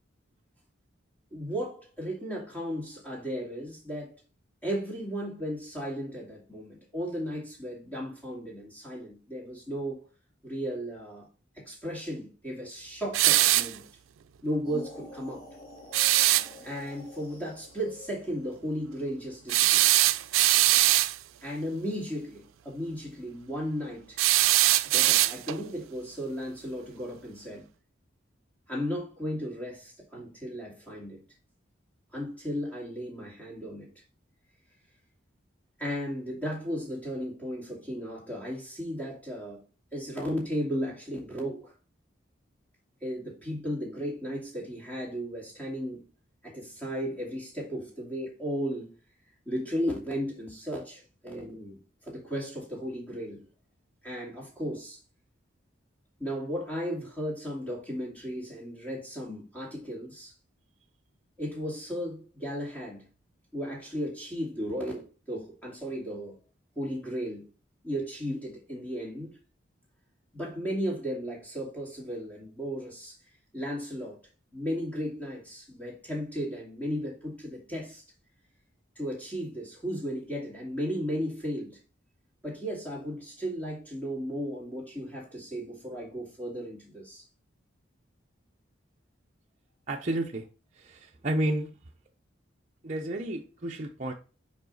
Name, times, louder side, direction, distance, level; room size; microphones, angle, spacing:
voice 1, 1.3-4.2 4.6-10.0 10.4-11.3 11.6-13.8 14.4-15.4 16.6-19.9 21.4-24.2 24.9-27.6 28.7-31.2 32.1-33.9 35.8-39.6 39.9-41.7 43.0-46.0 46.4-48.9 49.5-53.4 54.0-55.0 56.2-60.3 61.4-63.0 63.5-66.4 66.8-67.5 67.8-69.3 70.3-73.2 73.5-74.2 74.5-78.0 79.0-81.8 82.4-87.3, equal, 10° left, 2.5 m, -35 dB
sound 1, 13.1-13.8 15.9-16.5 19.5-21.2 24.2-25.6, right 16 dB, 90° right, 0.4 m, -22 dB
sound 2, 14.6-18.6, left 1 dB, 50° left, 2.2 m, -47 dB
voice 2, 89.9-90.5 90.8-91.7 92.8-94.1, right 1 dB, 35° right, 0.6 m, -31 dB
5.3 x 4.9 x 3.9 m
head